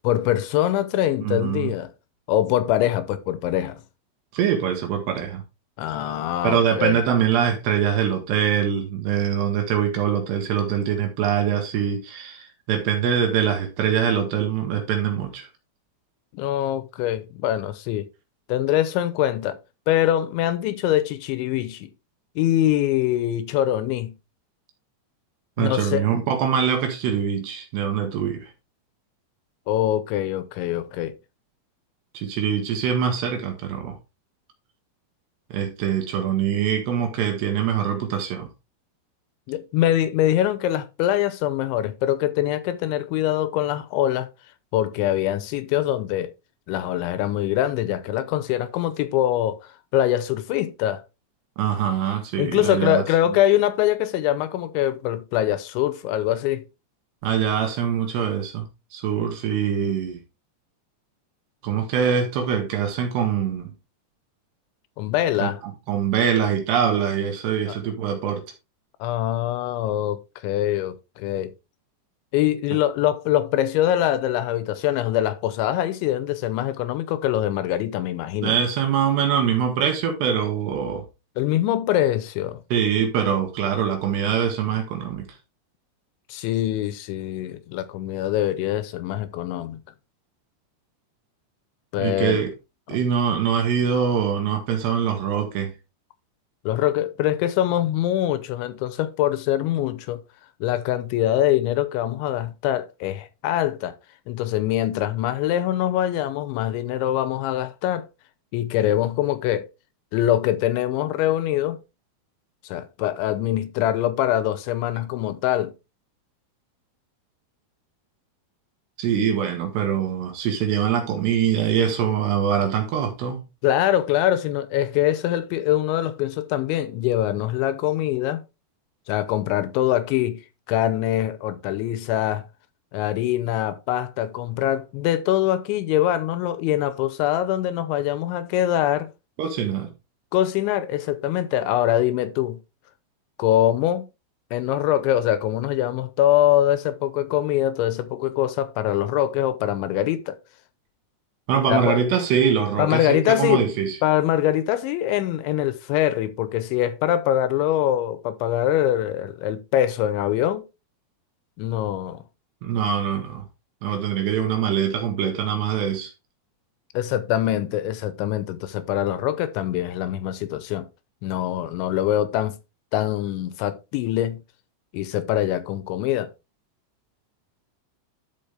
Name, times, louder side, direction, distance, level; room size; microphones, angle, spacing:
voice 1, 0.0-1.9 2.3-3.8 5.8-7.0 16.3-18.1 18.5-19.6 19.9-21.9 22.4-24.2 25.6-26.0 29.7-31.1 39.5-44.3 44.7-46.3 46.7-49.6 49.9-51.0 52.4-56.6 65.0-65.6 67.7-67.8 69.0-71.5 72.3-78.5 81.4-82.6 86.3-89.8 91.9-92.4 96.7-100.2 100.6-103.9 104.3-108.1 108.5-109.7 110.1-111.8 112.6-115.7 123.6-128.4 129.1-130.4 130.7-132.5 132.9-139.1 140.3-142.6 143.4-144.0 144.5-150.4 151.7-152.0 152.8-153.7 154.0-160.7 161.6-162.2 166.9-170.9 171.2-172.6 172.9-174.4 174.9-176.3, left 12 dB, 80° left, 3.1 m, -23 dB
voice 2, 1.2-1.7 4.3-5.4 6.4-15.5 25.6-28.5 32.1-34.0 35.5-38.5 51.6-53.0 57.2-58.7 58.9-60.2 61.6-63.7 65.4-68.4 78.4-81.0 82.7-85.3 92.0-92.5 92.9-95.7 119.0-123.4 139.4-139.9 151.5-154.0 162.6-163.5 163.8-166.1, right 8 dB, 70° right, 3.2 m, -23 dB
12.5 x 5.0 x 3.4 m
omnidirectional pair, 5.5 m